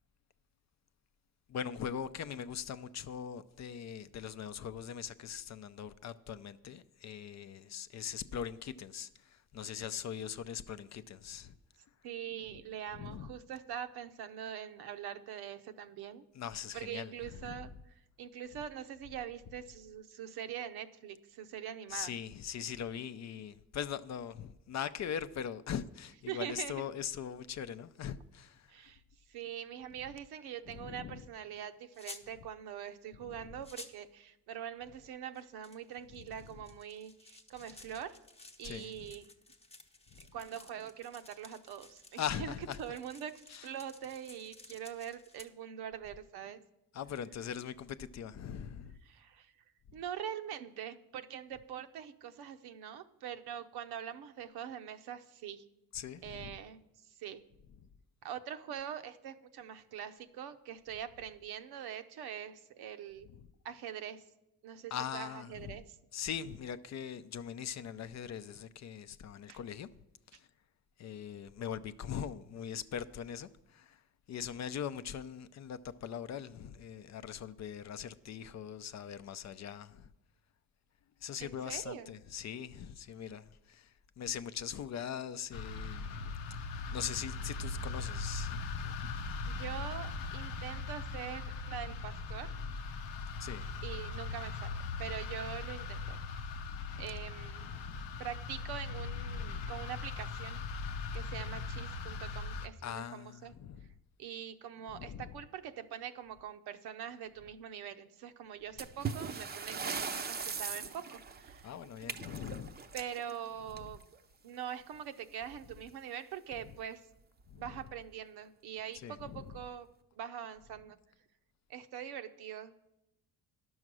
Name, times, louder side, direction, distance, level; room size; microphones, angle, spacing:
voice 1, 1.5-11.6 12.9-13.3 16.3-17.7 21.9-28.8 30.7-31.2 33.2-33.5 36.2-36.3 38.6-39.1 40.1-40.3 42.2-42.8 43.5-43.7 46.9-49.0 55.9-56.6 63.2-63.5 64.9-65.8 66.1-69.9 70.3-70.5 71.0-74.0 74.3-80.1 81.2-88.9 93.4-93.9 97.6-98.2 99.3-99.6 102.8-103.9 104.9-105.4 111.6-112.8 113.7-113.9 117.5-117.8 118.9-119.6, left 8 dB, 45° left, 0.5 m, -41 dB
voice 2, 12.0-16.2 16.7-17.7 18.2-22.1 26.3-26.7 28.7-29.0 29.3-38.2 38.6-39.2 40.3-46.6 49.1-49.5 49.9-55.6 56.2-56.8 57.2-57.4 58.2-63.3 63.6-64.2 64.6-66.0 69.5-69.6 81.4-82.1 89.0-92.6 93.8-94.7 95.0-96.2 97.0-97.7 98.2-100.6 101.1-103.5 104.2-111.7 112.9-114.0 114.4-117.0 117.6-119.9 120.2-121.0 121.7-122.7, right 9 dB, 80° right, 0.8 m, -43 dB
sound 1, 31.9-32.3 33.3-33.4 33.6-34.0 35.3-45.5, left 2 dB, 15° left, 0.9 m, -54 dB
sound 2, 85.5-102.7, left 4 dB, 80° left, 0.8 m, -40 dB
sound 3, 108.8-114.2 115.4-115.6 115.9-116.0 116.6-116.7 117.4-117.7, right 5 dB, 25° right, 0.6 m, -40 dB
11.0 x 6.4 x 6.2 m
cardioid pair, 100°, 38 cm